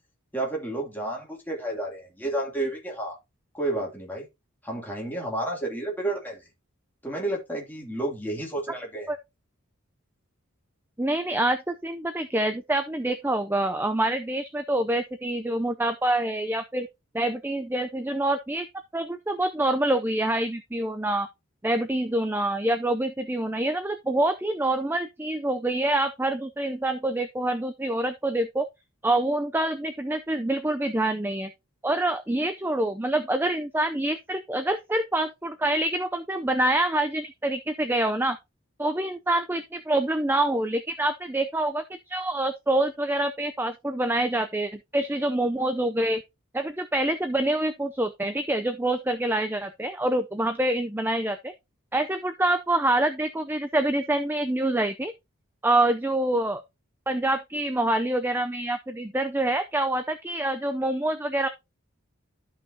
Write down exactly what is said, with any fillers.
या फिर लोग जानबूझ के खाए जा रहे हैं, ये जानते हुए भी कि हाँ कोई बात नहीं भाई, हम खाएंगे, हमारा शरीर है, बिगड़ने दे। तुम्हें नहीं लगता है कि लोग यही सोचने लग गए हैं? नहीं नहीं, आज का सीन पता है क्या है, जैसे आपने देखा होगा हमारे देश में तो ओबेसिटी जो मोटापा है या फिर डायबिटीज जैसे जो नॉर ये सब प्रॉब्लम तो बहुत नॉर्मल हो गई है। हाई बीपी होना, डायबिटीज होना या फिर ओबेसिटी होना, ये सब मतलब बहुत ही नॉर्मल चीज हो गई है। आप हर दूसरे इंसान को देखो, हर दूसरी औरत को देखो, अ, वो उनका अपनी फिटनेस पे बिल्कुल भी ध्यान नहीं है। और ये छोड़ो, मतलब अगर इंसान ये सिर्फ अगर सिर्फ फास्ट फूड खाए लेकिन वो कम से कम बनाया हाइजेनिक तरीके से गया हो ना, तो भी इंसान को इतनी प्रॉब्लम ना हो। लेकिन आपने देखा होगा कि जो स्टॉल्स वगैरह पे फास्ट फूड बनाए जाते हैं, स्पेशली जो मोमोज हो गए या फिर जो पहले से बने हुए फूड्स होते हैं, ठीक है, जो फ्रोज करके लाए जाते हैं और वहां पे इन- बनाए जाते हैं, ऐसे फूड का आप हालत देखोगे। जैसे अभी रिसेंट में एक न्यूज आई थी, अ, जो पंजाब की मोहाली वगैरह में या फिर इधर जो है, क्या हुआ था कि अ, जो मोमोज वगैरह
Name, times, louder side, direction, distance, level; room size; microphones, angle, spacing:
voice 1, 0.3-3.2 3.5-4.3 4.6-6.4 7.0-9.1, right 1 dB, 10° left, 2.7 m, -31 dB
voice 2, 11.0-16.9 17.1-18.7 18.9-21.3 21.6-28.7 29.0-31.5 31.8-38.4 38.8-46.2 46.5-51.5 51.9-55.1 55.6-56.6 57.1-61.5, right 1 dB, 10° right, 0.4 m, -26 dB
13.0 x 5.4 x 2.7 m
head